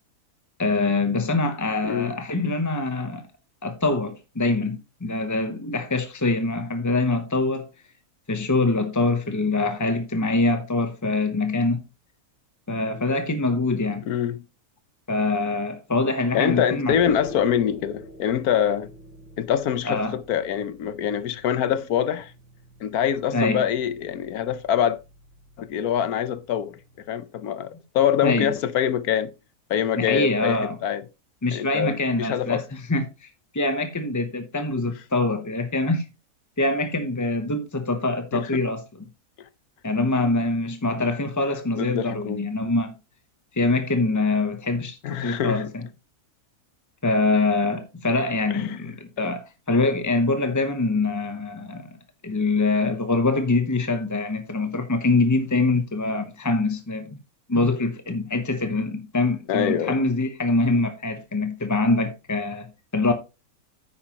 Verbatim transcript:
آه بس انا آه مم. احب ان انا اتطور دايما. ده ده ده حاجه شخصيه، انا احب دايما اتطور في الشغل، اتطور في الحياه الاجتماعيه، اتطور في المكان. ف- فده اكيد موجود يعني. مم. ف- فواضح ان يعني احنا انت الاتنين انت مع. تقريبا اسوأ مني كده، يعني انت انت اصلا مش حاطط آه خطه، يعني م- يعني مفيش كمان هدف واضح. انت عايز اصلا بقى اي ايه؟ يعني هدف ابعد، اللي هو انا عايز اتطور، فاهم؟ طب ما التطور ده ممكن اي يحصل في اي مكان، في اي دي مجال، حقيقه. في اي حته اه عادي. مش يعني في اي انت مكان مفيش هدف للاسف. اصلا. في اماكن بت- بتنبذ التطور يعني، في اماكن في اماكن ب- ضد التط- التطوير اصلا. يعني هم م- مش معترفين خالص بنظريه ضد داروين، الحكومه. يعني هم في اماكن آه، ما بتحبش التطوير خالص يعني. ف... فلا يعني، ده- خلي بالك يعني، بقول لك دايما آه، ال- الغربال الجديد ليه شدة. يعني انت لما تروح مكان جديد دايما تبقى متحمس. برضه في حتة ال- فاهم، تبقى ايوه، ايوه. متحمس، دي حاجة مهمة في حياتك، انك تبقى عندك آه، الرغبة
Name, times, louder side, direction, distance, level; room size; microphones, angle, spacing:
voice 1, 0.6-3.2 3.6-7.7 8.3-11.8 12.7-14.0 15.1-16.9 19.8-20.2 23.3-23.6 28.2-28.5 30.0-30.8 31.4-36.0 36.6-38.8 39.8-42.9 43.5-45.9 47.0-49.4 49.7-51.9 52.2-57.1 57.5-62.7 62.9-63.1, left 3 dB, 20° left, 0.5 m, -24 dB
voice 2, 1.8-2.1 14.1-14.4 16.3-18.9 19.4-22.3 22.8-25.0 25.6-26.8 27.1-29.3 29.7-31.0 31.5-32.6 38.3-38.6 41.8-42.4 45.0-45.6 48.5-48.8 49.2-49.3 59.5-60.0, left 9 dB, 75° left, 1.3 m, -25 dB
sound 1, 16.9-27.1, right 1 dB, 5° right, 3.6 m, -44 dB
9.9 x 8.8 x 2.9 m
omnidirectional pair, 1.6 m